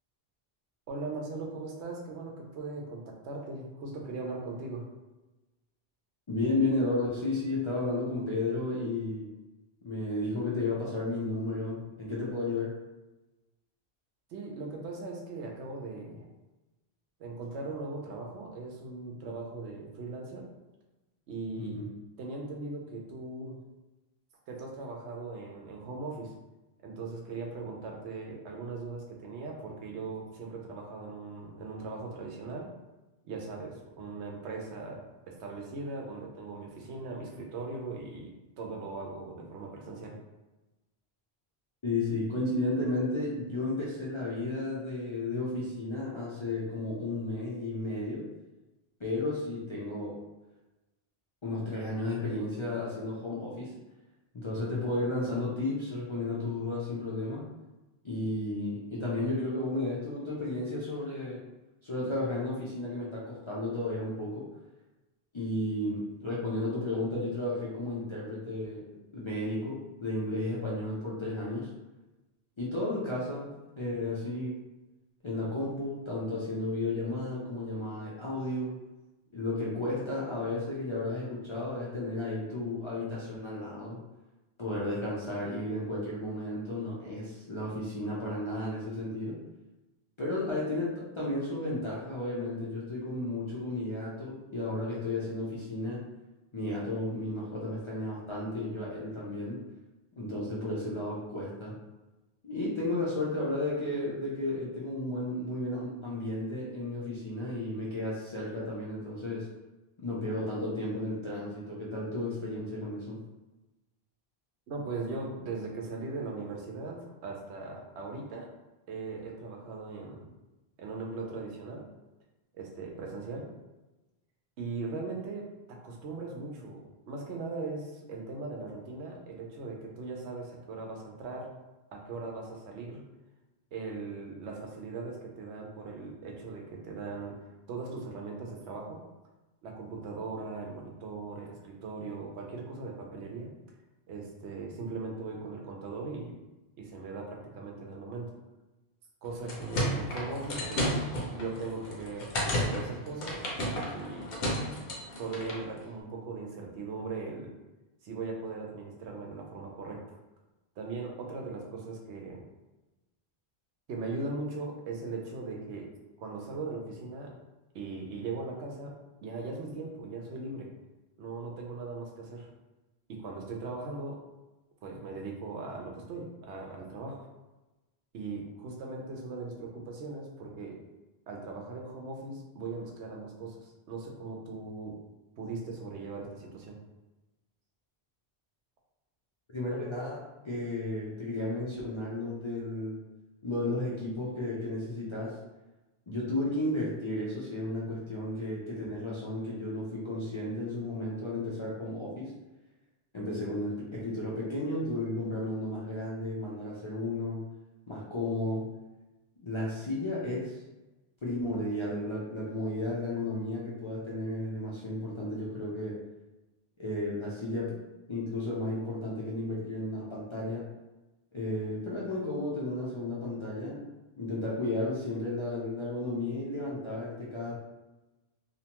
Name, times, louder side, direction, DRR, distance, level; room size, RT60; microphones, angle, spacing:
voice 1, 0.9-4.9 14.3-16.3 17.2-20.5 21.3-21.8 22.2-23.6 24.5-26.3 26.8-32.7 33.2-40.1 114.7-118.5 118.9-120.3 120.8-121.9 122.5-123.5 124.6-125.5 125.8-131.5 131.9-133.0 133.7-139.0 139.6-143.5 144.1-146.3 146.8-148.3 149.2-151.0 151.3-152.3 152.7-153.5 153.7-154.3 155.2-157.5 158.0-160.0 160.8-162.4 163.9-165.9 166.2-167.3 167.7-168.9 169.2-170.7 171.2-172.5 173.1-174.2 174.8-177.3 178.1-180.8 181.3-185.0 185.4-186.8, right 3 dB, 85° right, 0 dB, 0.9 m, -39 dB
voice 2, 6.3-9.3 9.8-12.8 21.6-21.9 41.8-48.3 49.0-50.2 51.4-53.8 54.3-57.4 58.0-61.5 61.8-64.5 65.3-68.9 69.1-71.7 72.6-74.6 75.2-78.8 79.3-84.0 84.6-89.4 90.2-96.0 96.5-99.6 100.2-101.7 102.4-109.5 110.0-113.2 189.5-193.0 193.4-195.4 196.1-202.3 203.1-207.4 207.9-208.7 209.4-210.6 211.2-216.0 216.8-217.8 218.1-220.7 221.3-223.9 224.2-227.5, left 2 dB, 45° left, -7 dB, 0.4 m, -33 dB
sound 1, 149.2-155.6, equal, 65° left, 0.8 m, -33 dB
2.7 x 2.1 x 2.9 m, 1.1 s
omnidirectional pair, 1.1 m